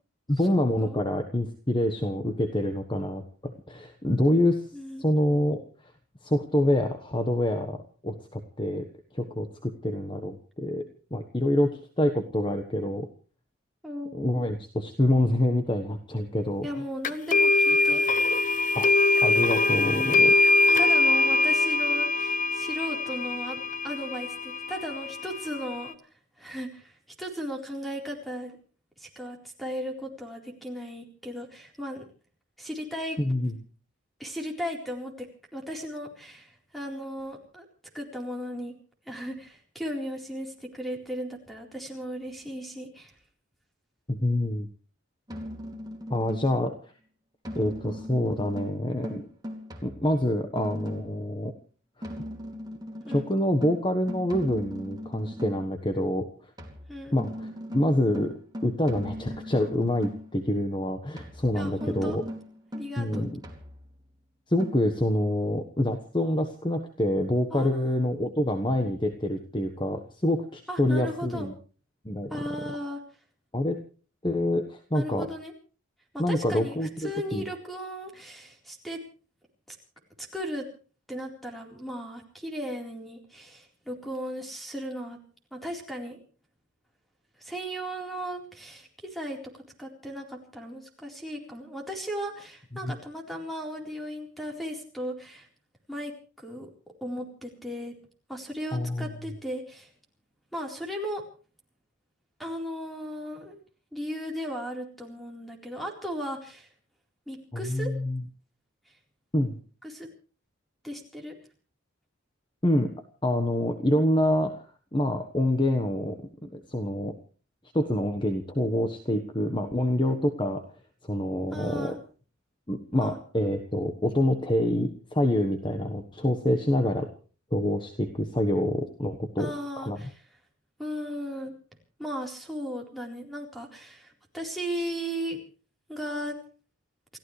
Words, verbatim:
どんなものからインスピレーションを受けてるのかなとか、どういううん。そのソフトウェア、ハードウェアを使って曲を作ってるんだろうって、まあ、いろいろ聞きたいことがあるけど、うん。ごめん、ちょっと質問攻めみたいになっちゃうけど、いや、もう何でも聞いて。あ、ありがとう。ただの私の素人のアアドバイスです。ただの一つの一つの考え方しか伝えることはできないけど、まあ知りたいうん知りたいって思って私のあの作ったものに興味を示してくれてるんだったら私も嬉しいし。うん、あ、じゃあ、えっと、そうだね。まず、あの、うん。曲のボーカルの部分に関してなんだけど、うん。まあ、まず歌がめちゃくちゃうまいっていうのはそうなんあ、だけ本当？ど、ありがとう。うん、すごくその雑音が少なくて、ボーカルあの音が前に出てるっていうか、すごく聞きあ、取りなやすいんるほど。だよね。ああれって、なあ、んか、なるほどね。まあ何か確かに普録音するときに、通に録音してつ作るってなったら、まあ綺麗に録音するのは、まあ確かに専用の機材とか使ってなかったら難しいかも。私はなんかたまたまオーディオインターフェースとマイクを持ってて、まあそれあを使ってーて、まあそれもあのー理由ではあると思うんだけど、あとはミッあクスミッー、うん、クスって知ってる？うん、あの、いろんな、まあ、音源を、その、一つの音源に統合していく、まあ、音量とか、その、ああ、まあ、えっと、音の定位、左右みたいなのを調整しながら統合していく作業のことかああ、な。うーん、まあそうだね。なんか私が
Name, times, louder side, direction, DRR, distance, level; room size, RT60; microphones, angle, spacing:
voice 1, 0.3-4.7 5.0-5.6 6.2-8.8 9.1-10.8 11.1-13.1 14.1-16.7 18.7-20.3 33.2-33.6 44.1-44.7 46.1-46.7 47.5-49.2 49.8-51.5 53.1-56.3 57.1-58.3 58.6-62.2 63.0-63.4 64.5-71.5 72.0-72.3 73.5-73.8 74.2-75.3 76.2-77.4 92.8-92.9 98.7-99.1 107.5-108.2 109.3-109.6 112.6-112.9 113.2-114.6 114.9-117.1 117.7-120.6 121.1-121.9 122.7-127.1 127.5-129.5 129.8-130.0, left 1 dB, 20° left, 6 dB, 1.2 m, -26 dB
voice 2, 4.7-5.0 13.8-14.4 16.6-18.6 19.8-20.1 20.7-23.6 23.8-25.9 26.4-28.6 29.0-32.1 32.6-33.2 34.2-37.7 37.9-38.7 39.1-43.1 53.0-53.2 56.9-57.1 61.6-62.2 62.7-63.2 67.5-68.0 70.7-71.5 72.3-73.0 74.9-75.5 76.1-79.0 79.7-79.8 80.2-80.7 81.1-85.2 85.5-86.2 87.4-95.5 95.9-96.7 97.0-98.0 98.3-99.9 100.5-101.2 102.4-103.6 103.9-106.7 107.3-107.9 109.8-110.1 110.8-111.3 121.5-122.0 123.0-123.6 129.4-130.2 130.8-131.5 132.0-135.4 135.9-136.4, equal, ahead, 1 dB, 4.1 m, -36 dB
sound 1, 17.0-25.9, left 3 dB, 35° left, 0.9 m, -23 dB
sound 2, 45.3-46.7 47.4-51.2 52.0-55.7 56.6-60.4 61.2-64.1 64.6-64.8, equal, 20° right, 2.7 m, -39 dB
29.0 x 15.0 x 3.3 m, 0.39 s
head